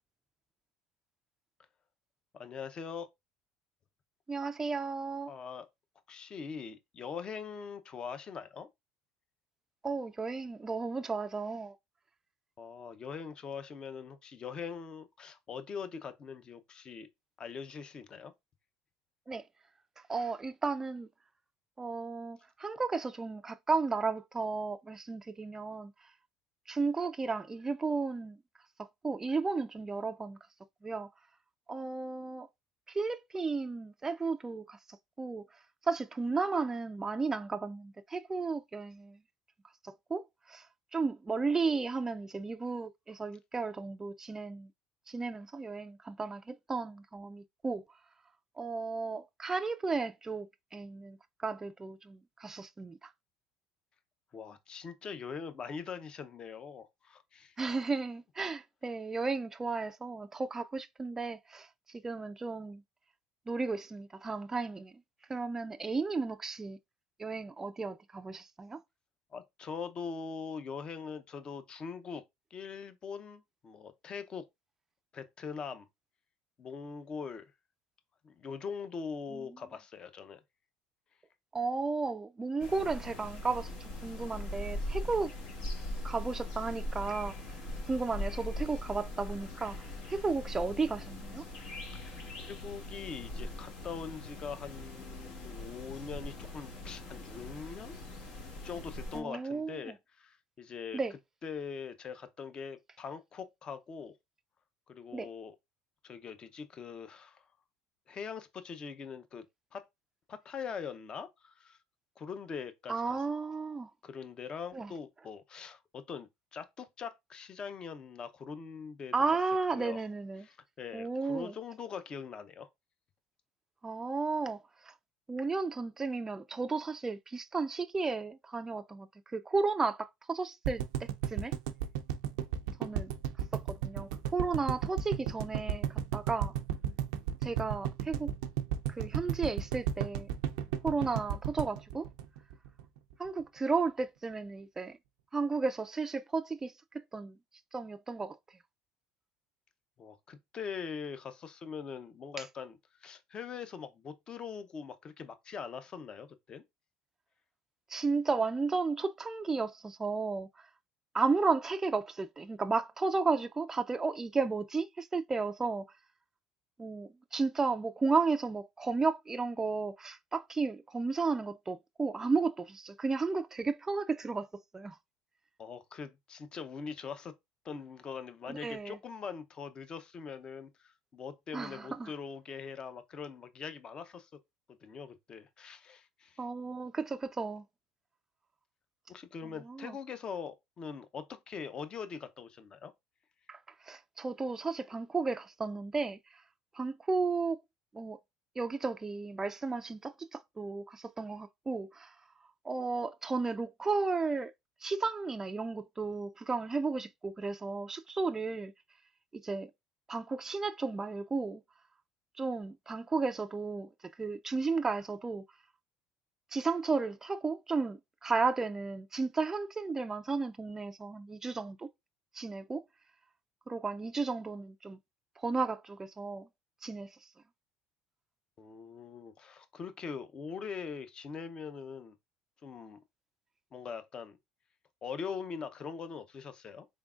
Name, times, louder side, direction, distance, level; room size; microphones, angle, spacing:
voice 1, 2.3-3.1 5.3-5.7 6.1-8.7 12.6-17.1 17.4-18.3 54.3-57.5 69.3-72.2 72.5-74.5 75.1-75.9 76.6-77.4 78.2-80.4 91.9-92.2 92.5-98.0 98.6-101.0 101.4-104.2 104.9-105.5 106.0-107.4 108.1-109.4 109.7-109.8 110.3-111.8 112.2-113.2 114.0-119.1 119.7-120.0 120.4-122.7 150.0-152.7 153.0-156.6 175.6-177.3 177.6-184.3 184.8-186.4 189.1-192.9 228.6-232.1 232.6-233.0 233.7-234.4 235.0-236.9, left 6 dB, 40° left, 0.6 m, -42 dB
voice 2, 4.3-5.3 9.8-11.8 19.3-19.4 20.1-21.1 21.8-25.9 26.7-28.4 28.8-30.4 30.8-31.1 31.7-32.5 32.9-34.8 35.2-35.5 35.8-39.2 39.8-40.7 40.9-44.7 45.1-47.8 48.6-51.2 51.4-53.1 57.6-62.8 63.5-64.9 65.3-66.8 67.2-68.8 79.3-79.6 81.5-85.3 86.0-87.3 87.9-91.4 99.1-99.9 100.9-101.1 105.1-105.3 112.9-113.9 114.7-114.9 119.1-120.5 120.9-121.6 123.8-124.9 125.3-130.8 131.3-131.5 132.8-133.1 133.5-136.5 137.4-138.3 138.9-140.3 140.8-142.1 143.2-145.0 145.3-147.4 147.7-148.4 152.4-152.5 157.9-160.5 161.1-165.9 166.8-174.5 174.7-175.0 178.5-179.0 181.5-182.1 186.4-187.6 189.4-190.0 193.5-196.4 196.7-197.6 197.9-198.2 198.6-202.1 202.6-204.5 204.8-208.7 209.3-209.7 210.1-211.6 212.4-213.9 214.2-215.4 216.5-221.9 222.3-222.8 223.7-225.0 225.4-226.5 226.8-227.1, right 4 dB, 20° right, 0.3 m, -34 dB
sound 1, 82.6-99.2, left 1 dB, 80° left, 1.3 m, -41 dB
sound 2, 130.6-142.8 143.1-143.2 143.4-143.5, right 9 dB, 85° right, 0.4 m, -33 dB
3.6 x 3.5 x 2.4 m
supercardioid pair, 90°, 2 cm